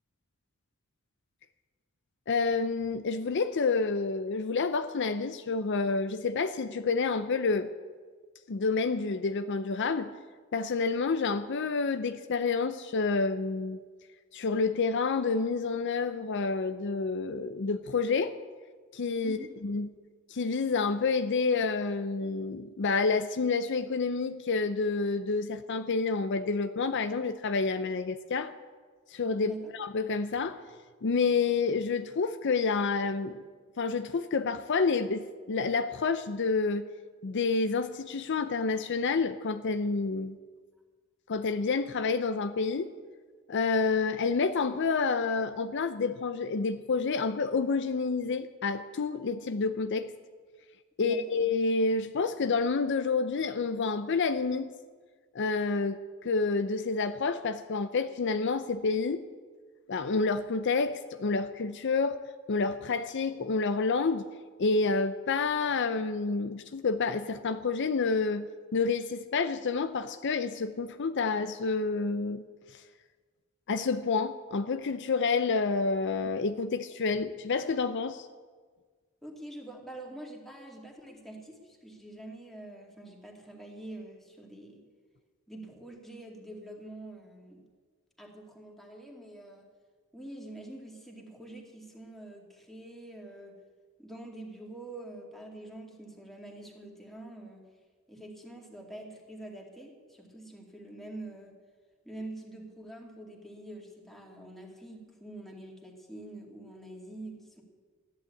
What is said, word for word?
Euh, je voulais te, je voulais avoir ton avis sur, euh, je ne sais pas si tu connais un peu le domaine du développement durable. Personnellement, j'ai un peu d'expérience euh, sur le terrain de mise en œuvre euh, de, de projets qui, qui visent à un peu aider euh, bah, la stimulation économique de, de certains pays en voie de développement. Par exemple, j'ai travaillé à Madagascar sur des projets un peu comme ça. Mais je trouve qu'il y a, enfin, je trouve que parfois les, la- l'approche de, des institutions internationales, quand elles, quand elles viennent travailler dans un pays, euh, elles mettent un peu euh, en place des projets, des projets un peu homogénéisés à tous les types de contextes. Et je pense que dans le monde d'aujourd'hui, on voit un peu la limite euh, que de ces approches parce qu'en fait, finalement, ces pays bah, ont leur contexte, ont leur culture, ont leurs pratiques, ont leur langue. Et euh, pas, euh, je trouve que pas, certains projets ne, ne réussissent pas justement parce qu'ils se confrontent à ce, à ce point un peu culturel euh, et contextuel. Je sais pas ce que tu en penses. Ok, je vois. Bah alors moi, j'ai pas, j'ai pas ton expertise puisque j'ai jamais, euh, enfin, j'ai pas travaillé euh, sur des, des projets de développement euh, à proprement parler, mais euh, oui, j'imagine que si c'est des projets qui sont euh, créés euh, dans des bureaux euh, par des gens qui ne sont jamais allés sur le terrain, euh, effectivement, ça doit pas être très adapté, surtout si on fait le même, euh, le même type de programme pour des pays, euh, je sais pas, en Afrique ou en Amérique latine ou en Asie qui sont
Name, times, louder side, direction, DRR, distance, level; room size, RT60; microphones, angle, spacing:
voice 1, 2.3-7.7 8.5-10.1 10.5-13.8 14.3-18.3 18.9-19.4 19.6-19.9 20.3-28.5 29.1-30.6 31.0-33.4 33.8-36.9 37.2-40.4 41.3-42.9 43.5-50.1 51.0-54.7 55.3-59.2 59.9-62.2 62.5-64.3 64.6-72.4 72.7-72.8 73.7-78.3, left 4 dB, 55° left, 10 dB, 0.5 m, -29 dB
voice 2, 29.4-29.7 51.0-51.4 79.2-84.8 85.5-87.6 88.2-89.7 90.1-93.6 94.0-97.6 98.1-101.5 102.0-107.6, right 1 dB, ahead, 0 dB, 2.3 m, -45 dB
14.5 x 11.0 x 8.4 m, 1.5 s
head